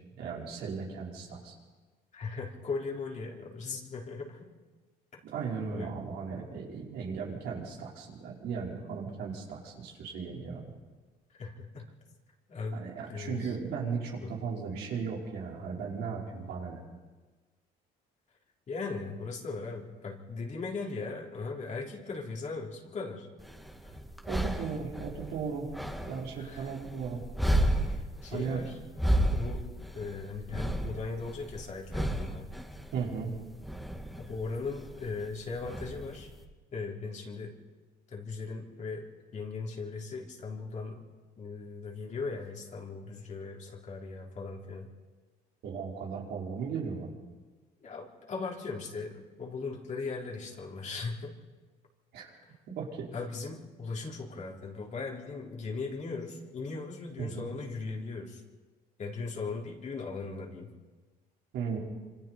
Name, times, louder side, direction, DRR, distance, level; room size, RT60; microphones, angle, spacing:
voice 1, 0.2-1.5 5.3-10.6 12.7-16.8 24.3-25.7 26.1-27.2 28.3-28.6 32.9-33.3 45.6-47.1 52.1-52.3 52.7-53.1 57.2-57.5 61.5-61.8, right 6 dB, 80° right, -3 dB, 5.0 m, -36 dB
voice 2, 2.1-4.5 5.7-6.0 11.3-11.9 12.5-13.6 14.2-14.3 18.7-23.3 26.3-26.7 27.7-28.8 29.3-29.6 29.9-32.5 34.2-36.3 36.7-37.6 38.1-41.0 41.4-44.9 47.8-51.4 52.4-52.5 53.1-58.4 59.0-60.7, left 4 dB, 45° left, -1 dB, 4.0 m, -38 dB
sound 1, 23.4-36.4, right 1 dB, ahead, 2.2 m, -33 dB
26.0 x 25.5 x 4.6 m, 1.3 s
cardioid pair, 110°, 17 cm